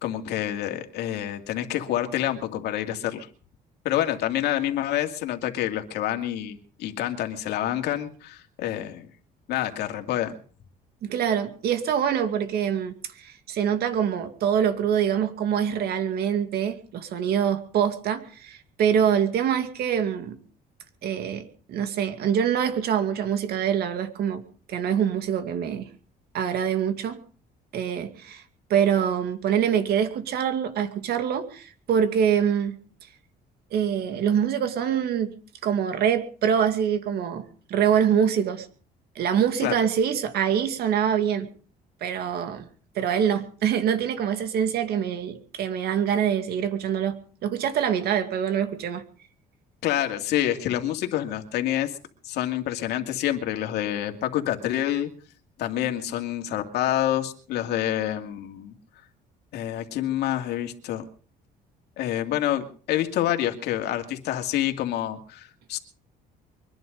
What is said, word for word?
como que eh, tenés que jugártela un poco para ir a hacerlo. Pero bueno, también a la misma vez se nota que los que van y, y cantan y se la bancan, eh, nada, que repuedan. Claro, y está bueno porque mm, se nota como todo lo crudo, digamos, cómo es realmente los sonidos posta, pero el tema es que, mm, eh, no sé, yo no he escuchado mucha música de él, la verdad es como que no es un músico que me agrade mucho, eh, pero mm, ponele, me quedé a escucharlo, a escucharlo porque mm, eh, los músicos son como re pro, así como re buenos músicos. La música en Claro. sí, so- ahí sonaba bien, pero, pero él no. No tiene como esa esencia que me, que me dan ganas de seguir escuchándolo. Lo escuché hasta la mitad, después no lo escuché más. Claro, sí, es que los músicos en los Tiny Desk son impresionantes siempre. Los de Paco y Catriel también son zarpados. Los de... mm, eh, ¿a quién más he visto? Eh, bueno, he visto varios que artistas así como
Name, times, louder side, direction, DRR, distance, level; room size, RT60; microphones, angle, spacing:
voice 1, 0.0-3.3 3.8-9.1 9.5-10.3 39.6-39.7 49.8-51.9 52.2-55.1 55.6-58.7 59.5-61.1 62.0-65.8, left 12 dB, 80° left, 5 dB, 2.4 m, -27 dB
voice 2, 11.0-20.4 21.0-24.4 24.7-25.9 26.3-27.2 27.7-28.4 28.7-32.7 33.7-35.3 35.6-37.4 37.7-38.7 39.2-41.5 42.0-42.7 43.0-49.0, right 8 dB, 70° right, 8 dB, 2.5 m, -25 dB
23.5 x 11.0 x 5.3 m, 0.43 s
cardioid pair, 110°, 17 cm